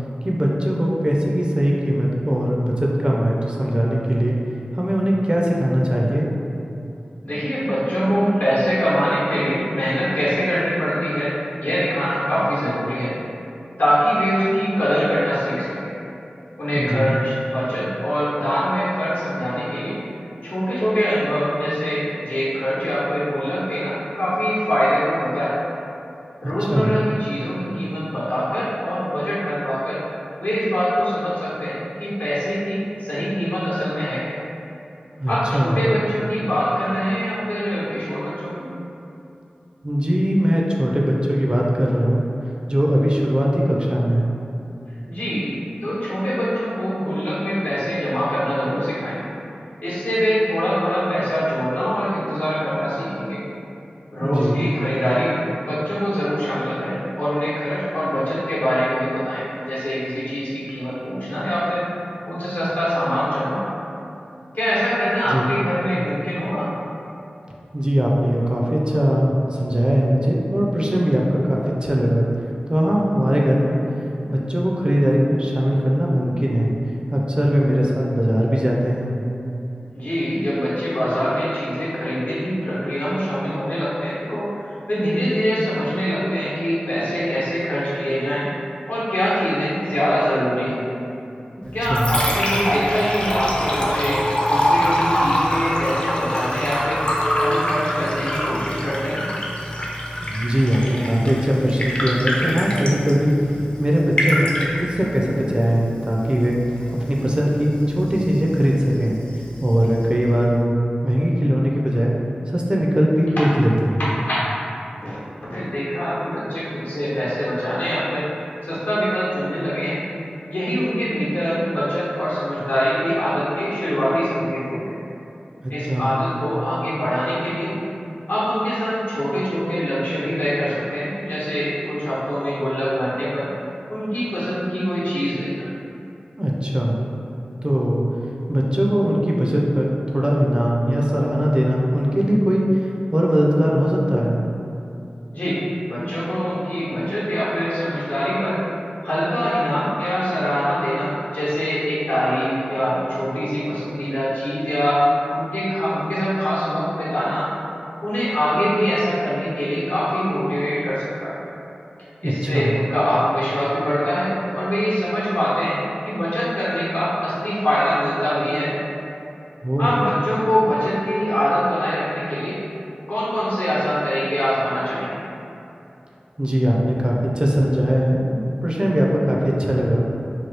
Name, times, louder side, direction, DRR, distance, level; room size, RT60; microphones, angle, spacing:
voice 1, 0.2-4.4 4.7-6.3 16.7-17.2 26.7-26.9 35.2-35.7 39.8-42.2 42.7-44.3 54.2-54.7 65.3-65.6 67.7-72.3 72.7-73.8 74.3-76.7 77.1-79.1 91.6-92.1 100.3-103.3 103.8-106.6 107.0-109.2 109.6-110.7 111.0-112.1 112.5-114.0 125.9-126.1 136.4-137.0 137.6-138.0 138.5-142.9 143.1-144.4 162.2-162.7 169.6-169.9 176.4-180.0, equal, 30° right, -3 dB, 0.4 m, -20 dB
voice 2, 7.2-11.3 11.6-13.1 13.8-15.9 16.6-20.0 20.4-25.6 26.4-30.0 30.3-34.4 35.3-38.7 45.1-45.5 45.8-49.2 49.8-53.4 54.1-61.8 62.3-63.8 64.5-66.7 79.9-88.5 88.9-90.8 91.7-97.0 97.4-99.3 113.4-113.5 114.0-114.6 115.0-115.2 115.4-118.3 118.6-120.0 120.5-125.0 125.7-127.7 128.3-133.5 133.9-135.7 145.3-148.6 149.0-157.5 158.0-161.4 162.0-168.8 169.8-172.6 173.1-175.3, equal, 75° left, -9 dB, 0.9 m, -23 dB
Liquid, 91.6-110.6, equal, 35° left, 0.5 m, -25 dB
2.9 x 2.3 x 3.2 m, 2.7 s
wide cardioid pair, 50°, 3 cm